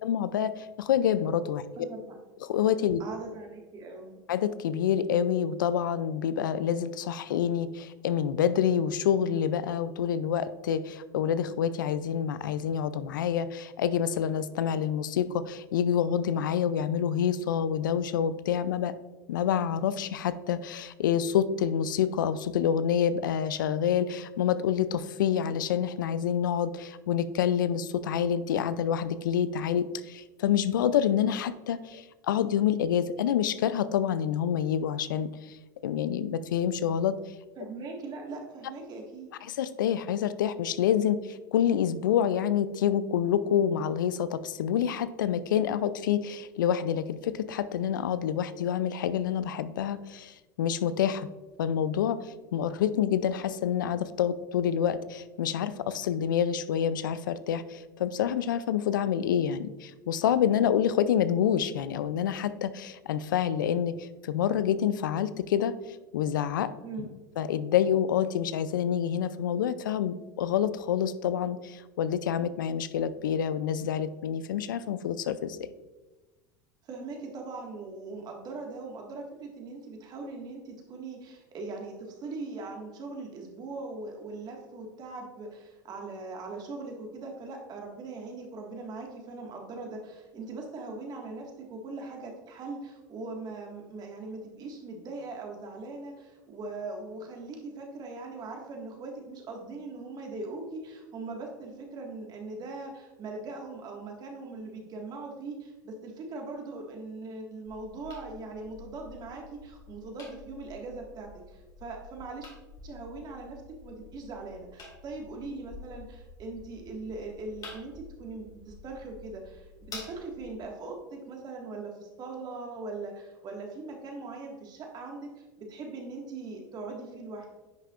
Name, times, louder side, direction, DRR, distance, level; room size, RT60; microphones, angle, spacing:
voice 1, 0.0-1.6 2.4-3.0 4.3-18.9 19.3-35.6 35.8-37.1 39.4-51.3 51.6-65.8 66.1-66.7 67.4-75.6, left 9 dB, 90° left, 14 dB, 0.4 m, -27 dB
voice 2, 1.8-2.2 3.0-4.2 37.6-39.3 66.8-67.0 76.8-112.5 112.8-127.5, right 3 dB, 40° right, 1 dB, 1.8 m, -40 dB
sound 1, 107.7-120.7, left 3 dB, 35° left, 2.1 m, -49 dB
10.5 x 5.6 x 2.5 m, 1.2 s
hypercardioid pair, 100°, 10 cm